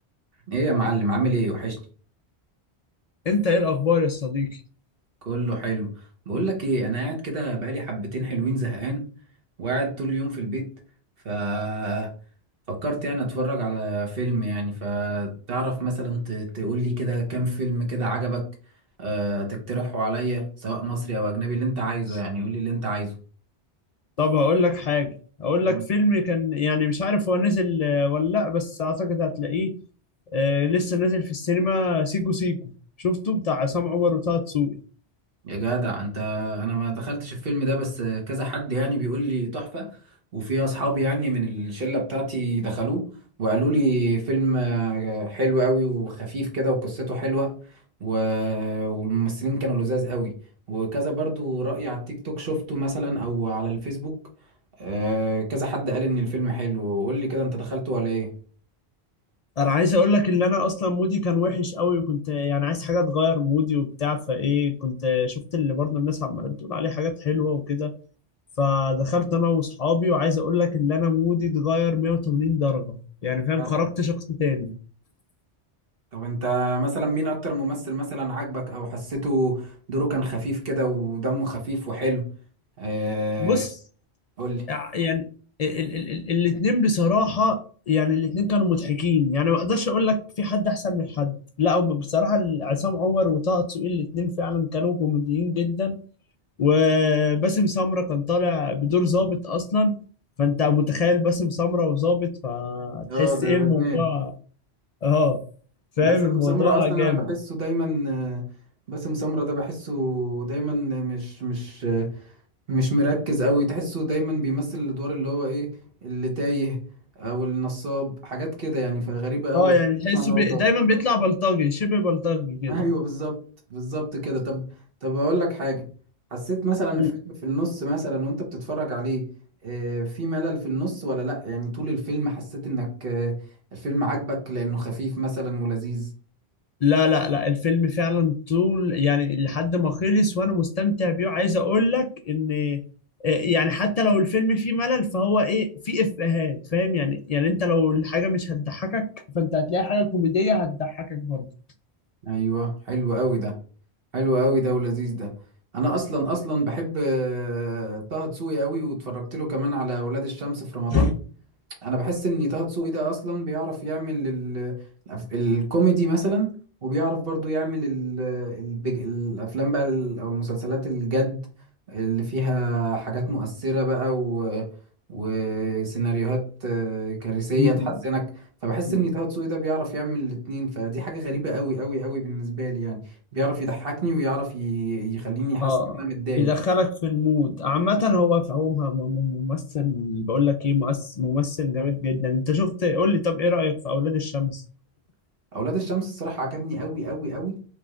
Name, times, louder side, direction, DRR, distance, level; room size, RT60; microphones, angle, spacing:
voice 1, 0.5-1.8 5.2-5.9 6.3-9.0 9.6-10.7 11.2-12.1 12.7-18.4 19.0-23.1 25.7-25.8 35.4-39.9 40.3-43.0 43.4-47.5 48.0-50.3 50.7-54.2 54.8-58.3 73.6-73.8 76.1-82.3 82.8-83.6 84.4-84.6 103.1-104.1 106.0-108.4 108.9-112.1 112.7-115.7 116.0-116.8 117.2-119.7 120.1-120.6 122.7-123.4 123.7-124.7 125.0-125.8 126.3-127.1 127.4-129.3 129.6-133.3 133.7-136.1 152.2-153.6 154.1-155.3 155.7-161.1 161.8-164.7 165.1-166.5 166.8-171.4 171.9-174.7 175.1-178.3 178.6-183.0 183.3-186.5 195.5-197.6, right 1 dB, 60° right, 0 dB, 1.4 m, -26 dB
voice 2, 3.3-4.6 24.2-25.1 25.4-29.7 30.3-32.7 33.0-34.8 59.6-67.9 68.6-74.7 83.4-83.8 84.7-85.2 85.6-87.6 87.9-96.0 96.6-100.0 100.4-104.3 105.0-105.4 106.0-107.3 119.5-122.8 126.9-127.1 136.8-142.8 143.2-149.1 149.3-151.4 160.9-161.1 177.6-178.0 178.9-179.0 185.6-186.0 186.4-194.6, left 4 dB, 55° left, 7 dB, 0.4 m, -23 dB
4.8 x 3.1 x 2.4 m, 0.40 s
omnidirectional pair, 1.1 m